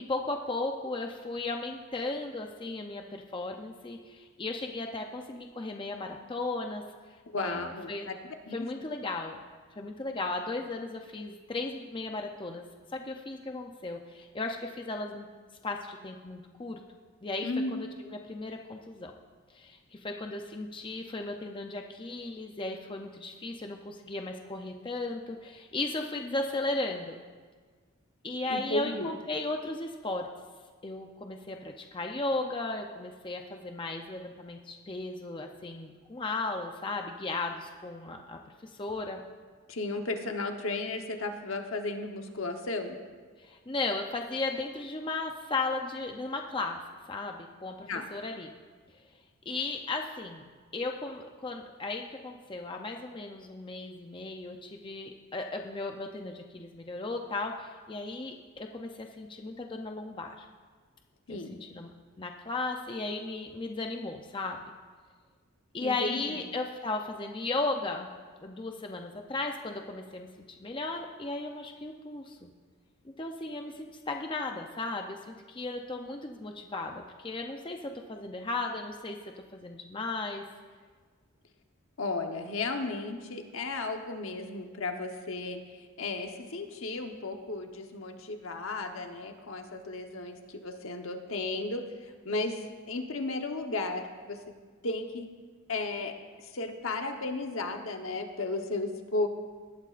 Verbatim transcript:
pouco a pouco eu fui aumentando, assim, a minha performance e eu cheguei até a conseguir correr meia maratonas. Uau, é, foi, foi muito legal. Foi muito legal. Há dois anos eu fiz três meia maratonas. Só que eu fiz o que aconteceu. Eu acho que eu fiz elas num espaço de tempo muito curto. E aí foi hum. quando eu tive minha primeira contusão. Que foi quando eu senti, foi meu tendão de Aquiles. E aí foi muito difícil, eu não conseguia mais correr tanto. Isso eu fui desacelerando. E aí eu encontrei outros esportes. Eu comecei a praticar yoga, eu comecei a fazer mais levantamento de peso, assim, com aulas, sabe? Guiados com a, a professora. Tinha um personal trainer, você estava fazendo musculação? Não, eu fazia dentro de uma sala, de, de uma classe, sabe? Com a professora ah. ali. E, assim, eu, quando, aí o que aconteceu? Há mais ou menos um mês e meio, eu tive, meu, meu tendão de Aquiles melhorou e tal, e aí eu comecei a sentir muita dor na lombar. Eu Sim. senti na, na classe, e aí me, me desanimou, sabe? E Entendi. aí eu estava fazendo yoga duas semanas atrás, quando eu comecei a me sentir melhor, e aí eu machuquei o pulso. Então, assim, eu me sinto estagnada, sabe? Eu sinto que eu tô muito desmotivada, porque eu não sei se eu tô fazendo errado, eu não sei se eu tô fazendo demais. Olha, realmente é algo mesmo para você é, se sentir um pouco desmotivada, né, com essas lesões que você andou tendo, mas em primeiro lugar, você tem que é, ser parabenizada, né, pelo seu esforço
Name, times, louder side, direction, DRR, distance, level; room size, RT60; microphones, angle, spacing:
voice 1, 0.0-6.8 7.1-8.1 8.5-9.4 9.8-12.6 12.9-15.3 15.6-16.8 17.2-19.1 19.5-27.2 28.2-30.3 30.8-39.2 43.4-46.8 47.1-48.5 49.5-50.5 50.7-60.5 61.3-64.6 65.7-70.3 70.6-72.5 73.0-80.4, left 3 dB, 25° left, 3 dB, 0.5 m, -36 dB
voice 2, 7.3-8.2 8.5-8.7 17.4-17.8 28.5-29.1 39.7-43.0 47.9-48.1 61.3-61.6 65.8-66.4 82.0-85.6 86.0-94.5 94.8-95.3 95.7-96.2 96.4-99.3, left 2 dB, 70° left, 5 dB, 1.0 m, -34 dB
18.5 x 12.0 x 2.5 m, 1.5 s
head